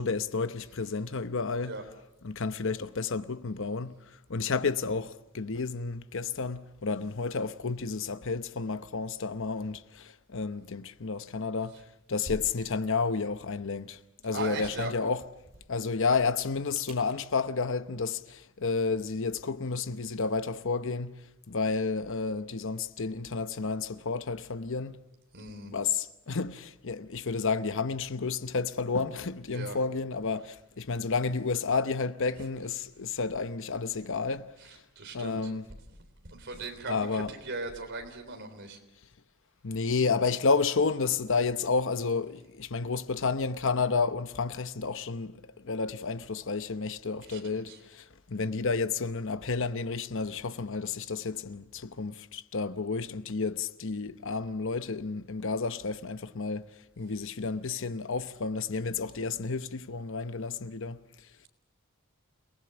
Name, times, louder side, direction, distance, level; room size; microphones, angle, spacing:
voice 1, 0.0-1.7 2.2-11.7 12.1-15.2 15.7-25.0 25.7-34.5 35.1-35.6 36.9-37.3 39.6-56.7 57.0-61.0, left 4 dB, 60° left, 0.9 m, -31 dB
voice 2, 14.3-14.9 25.3-25.7 29.5-29.8 34.6-35.5 36.2-38.8 47.2-47.8, right 2 dB, 55° right, 3.6 m, -39 dB
sound 1, 16.6-17.0, right 5 dB, 30° right, 4.3 m, -57 dB
29.5 x 18.5 x 6.9 m
head